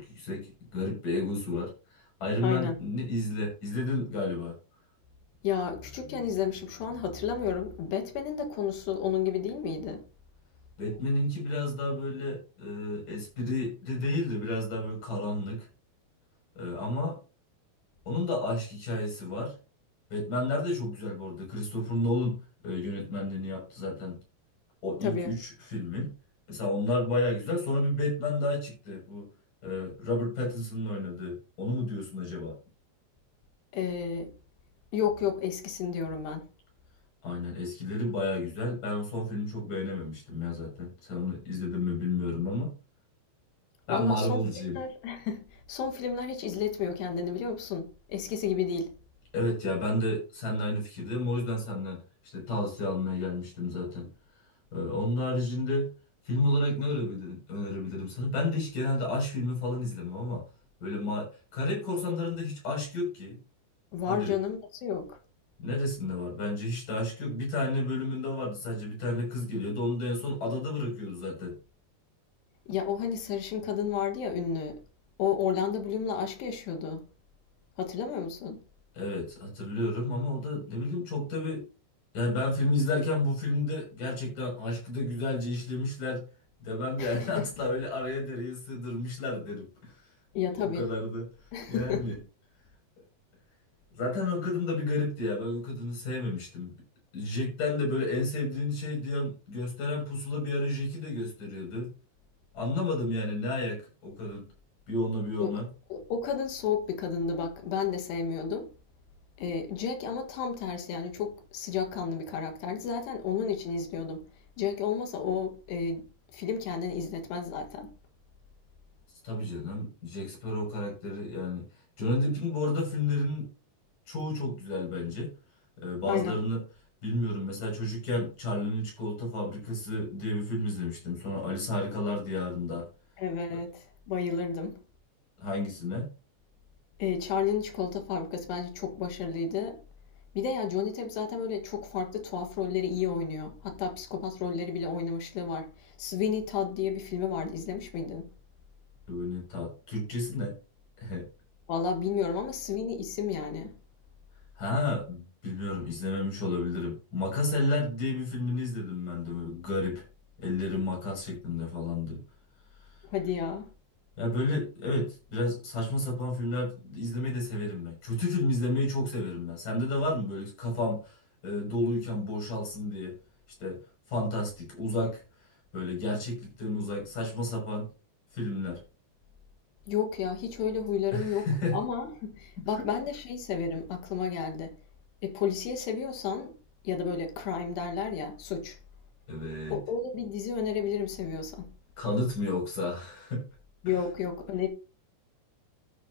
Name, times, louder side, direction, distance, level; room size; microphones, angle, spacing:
voice 1, 0.0-4.6 10.8-15.7 16.6-17.2 18.1-19.5 20.1-24.2 24.8-26.1 26.5-29.3 29.6-32.6 37.2-42.7 43.9-44.8 49.3-52.0 52.3-54.1 54.7-55.9 56.3-60.4 60.8-63.4 64.1-64.4 65.6-71.5 78.9-81.6 82.1-86.2 86.6-90.0 90.6-91.3 91.7-92.2 93.9-96.7 97.1-101.9 102.5-104.5 104.9-105.7 119.2-121.6 122.0-123.5 124.1-125.3 125.8-126.6 127.0-132.9 135.4-136.1 149.1-150.5 151.0-151.2 154.6-160.0 160.4-162.2 164.2-173.2 173.6-173.8 174.1-175.2 175.7-177.9 178.3-178.8 181.1-181.8 182.6-182.9 189.3-189.8 192.0-193.4 193.9-194.0, left 2 dB, 50° left, 7.8 m, -31 dB
voice 2, 2.4-2.8 5.4-10.0 25.0-25.3 33.7-34.3 34.9-36.5 43.9-44.4 44.8-48.9 63.9-65.2 72.7-74.8 75.2-77.1 77.8-78.6 87.0-87.5 90.4-90.9 91.5-92.2 105.4-105.6 105.9-108.7 109.4-114.3 114.6-116.1 116.3-117.9 126.1-126.4 133.2-134.8 137.0-139.8 140.4-148.3 151.7-153.7 163.1-163.7 179.9-184.8 185.2-186.6 186.9-188.8 189.7-191.7 193.8-194.7, left 7 dB, 80° left, 3.6 m, -32 dB
14.0 x 8.0 x 2.7 m
omnidirectional pair, 4.9 m